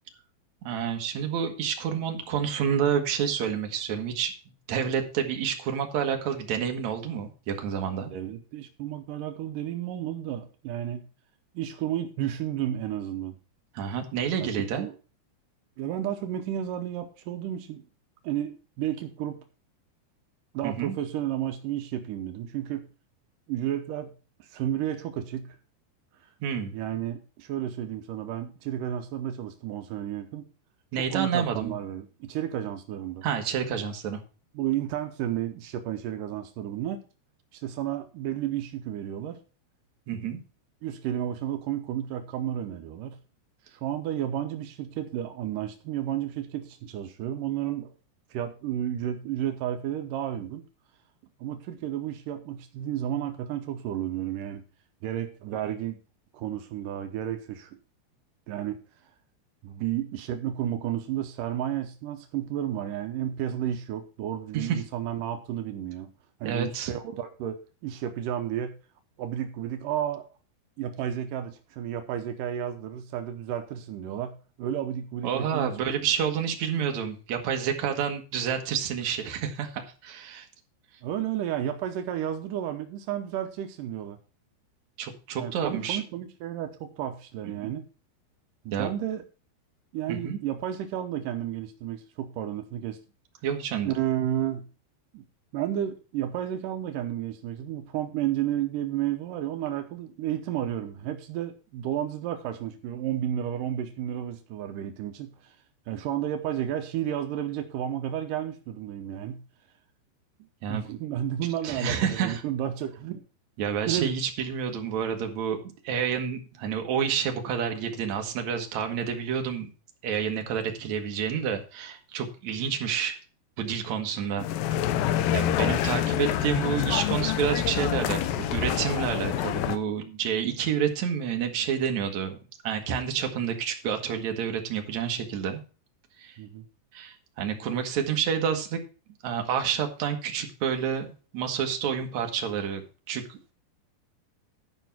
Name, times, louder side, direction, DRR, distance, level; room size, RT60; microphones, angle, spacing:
voice 1, 0.6-4.3 4.7-8.1 13.7-14.9 20.6-21.0 26.4-26.7 30.9-31.8 33.2-34.2 40.1-40.4 64.5-64.8 66.4-66.9 75.2-80.5 85.0-86.0 87.6-87.7 88.7-88.9 90.1-90.4 93.4-93.9 110.6-110.8 111.6-112.4 113.6-115.6 115.8-119.7 120.0-123.2 123.6-124.5 125.3-132.4 132.6-135.6 136.2-136.4 136.9-138.8 139.2-142.8 143.1-143.5, right 8 dB, 60° right, 4 dB, 2.1 m, -29 dB
voice 2, 8.1-11.1 11.5-13.4 14.4-14.5 14.8-14.9 15.8-17.8 18.2-19.4 20.5-22.9 23.5-24.1 24.4-25.6 26.7-30.5 31.0-33.3 34.5-37.1 37.5-39.4 40.8-43.2 43.6-47.9 48.3-50.6 51.4-54.6 55.0-56.0 56.3-57.8 58.5-58.8 59.6-66.1 66.4-68.8 69.2-70.3 70.8-75.8 81.0-84.2 85.4-87.9 88.7-89.2 89.9-93.0 93.9-94.7 95.1-95.2 95.5-105.6 105.9-109.4 110.4-113.2 113.9-114.1 136.4-136.7, right 11 dB, 90° right, 7 dB, 1.8 m, -32 dB
sound 1, 124.4-129.8, left 11 dB, 80° left, 2.1 m, -27 dB
12.0 x 5.4 x 5.8 m, 0.35 s
omnidirectional pair, 5.1 m